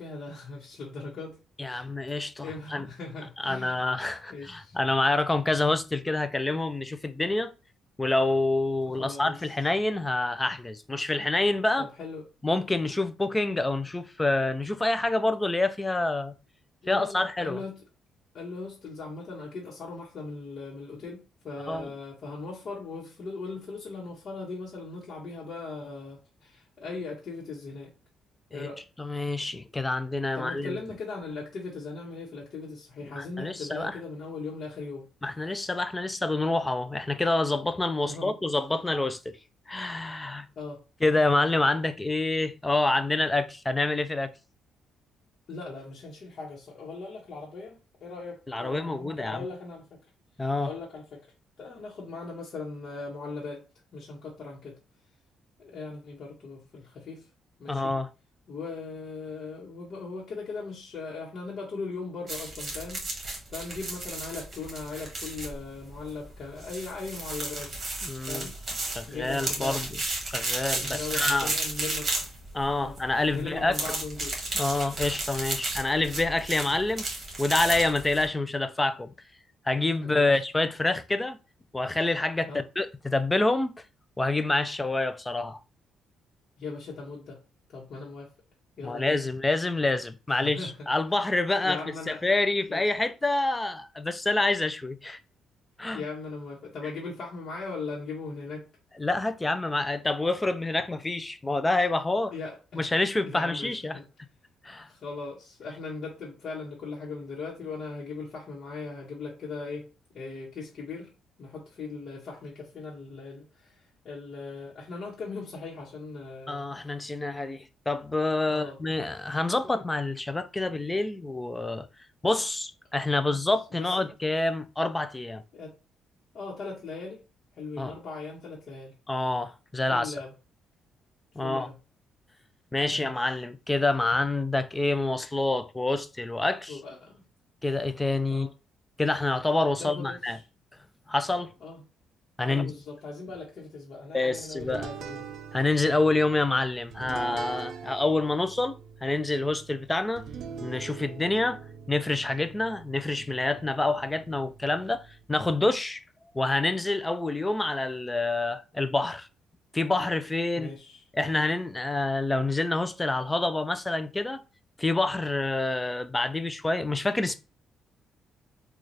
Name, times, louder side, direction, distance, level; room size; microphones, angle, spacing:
voice 1, 0.0-1.4 1.6-1.9 2.4-4.0 4.3-4.8 9.0-9.4 11.8-12.2 16.8-17.8 18.3-27.9 28.5-28.8 30.3-35.1 38.0-38.3 40.6-40.8 45.5-50.0 50.6-51.3 51.6-53.6 53.9-54.8 55.6-57.3 57.6-57.9 58.5-67.7 68.3-68.6 69.1-69.8 70.8-72.1 72.8-73.0 73.3-74.4 76.7-76.8 80.0-80.3 82.4-82.6 86.6-87.4 87.7-88.3 88.8-89.2 90.4-90.8 91.6-92.2 92.7-92.8 95.9-98.7 102.3-102.9 103.2-104.1 104.9-109.9 110.1-111.1 111.4-116.7 118.5-118.8 123.2-123.4 123.7-124.1 125.5-125.8 126.3-127.2 127.6-128.9 129.9-130.3 131.4-131.8 132.9-133.3 136.7-137.2 138.3-138.5 139.8-140.4 141.6-141.8 142.4-145.3 160.5-161.0, left 4 dB, 55° left, 1.1 m, -39 dB
voice 2, 1.6-2.9 3.4-7.5 8.0-11.9 12.4-16.4 16.9-17.6 21.7-21.9 28.5-28.7 29.0-30.8 33.2-34.0 35.2-39.4 39.7-40.5 41.0-44.3 48.5-49.4 50.4-50.7 57.7-58.1 68.0-68.5 69.0-69.9 70.2-71.5 72.5-73.8 74.6-77.0 77.4-79.1 79.7-81.4 81.7-83.7 84.2-85.6 88.8-95.2 95.8-96.0 99.0-102.3 102.7-104.0 104.6-104.9 116.5-121.9 122.2-125.4 127.8-127.9 129.1-130.1 131.4-131.7 132.7-136.8 137.6-138.5 139.0-140.4 141.1-141.5 142.4-142.7 144.1-144.9 145.5-150.2 150.6-156.0 156.3-159.3 159.7-160.7 161.1-164.4 164.8-167.3, left 2 dB, 15° left, 0.4 m, -27 dB
sound 1, 62.3-78.3, right 2 dB, 35° right, 1.6 m, -33 dB
sound 2, 144.6-155.2, right 6 dB, 70° right, 0.5 m, -43 dB
3.9 x 2.4 x 3.2 m
cardioid pair, 90°, 0 cm